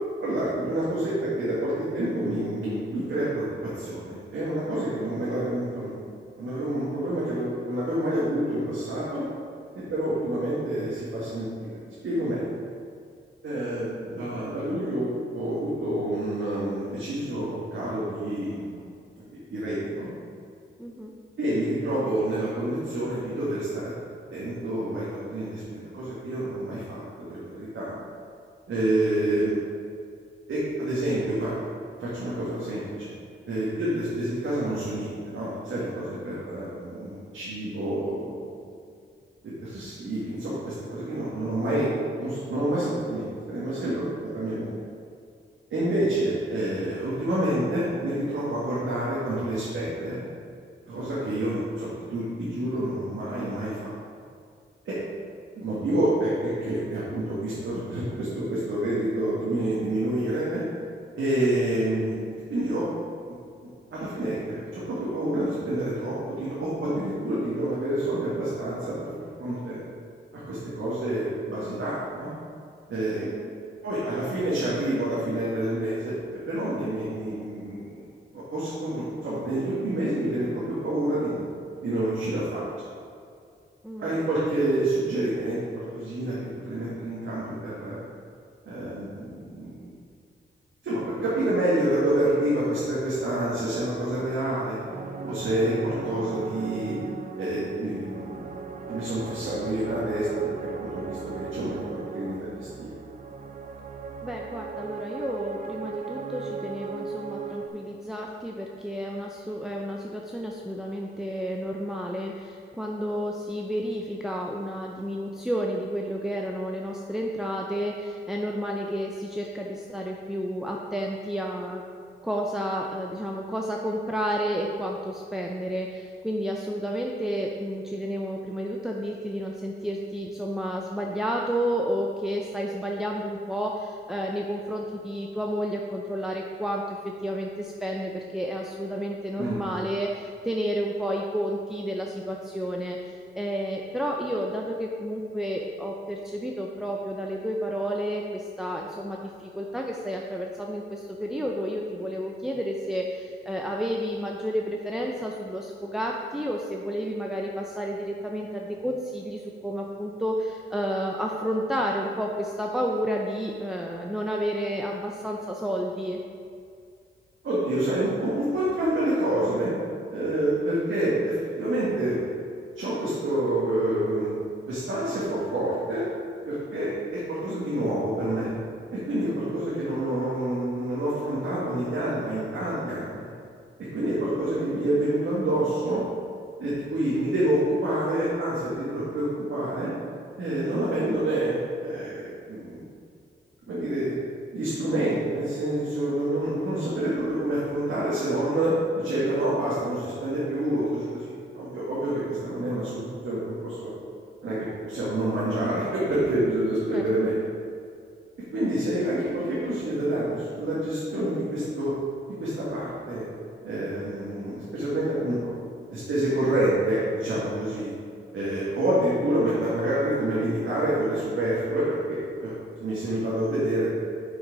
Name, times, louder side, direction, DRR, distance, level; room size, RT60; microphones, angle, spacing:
voice 1, 0.2-6.0 6.4-9.2 9.9-11.7 12.0-12.5 13.4-18.8 19.3-20.1 21.4-23.9 24.3-28.0 28.7-29.5 30.5-31.6 32.0-33.2 33.5-38.4 39.4-41.9 42.2-44.0 44.3-44.8 45.7-50.2 50.9-53.9 54.9-55.0 55.6-60.6 61.2-62.2 62.5-62.8 63.9-68.9 69.4-69.8 70.5-72.3 72.9-73.3 73.8-78.0 78.5-81.4 81.8-82.9 84.0-88.0 88.7-89.9 90.8-94.8 95.2-97.0 97.4-98.6 98.9-101.9 102.1-102.9 139.4-139.6 167.4-169.7 170.1-172.2 172.8-174.3 174.7-176.1 176.5-178.5 178.9-183.3 183.9-186.0 186.6-189.9 190.4-192.8 193.7-194.1 194.5-203.9 204.4-204.6 204.8-207.4 208.5-211.9 212.4-213.3 213.6-215.5 215.9-217.9 218.3-222.5 222.8-223.9, right 1 dB, 80° right, -9 dB, 1.9 m, -28 dB
voice 2, 20.8-21.1 73.2-73.5 83.8-84.2 104.2-121.8 122.2-166.2 206.9-207.3, equal, ahead, -1 dB, 0.6 m, -31 dB
sound 1, 94.9-107.7, right 5 dB, 40° right, 0.7 m, -37 dB
6.5 x 6.1 x 4.9 m, 2.3 s
cardioid pair, 75°, 20 cm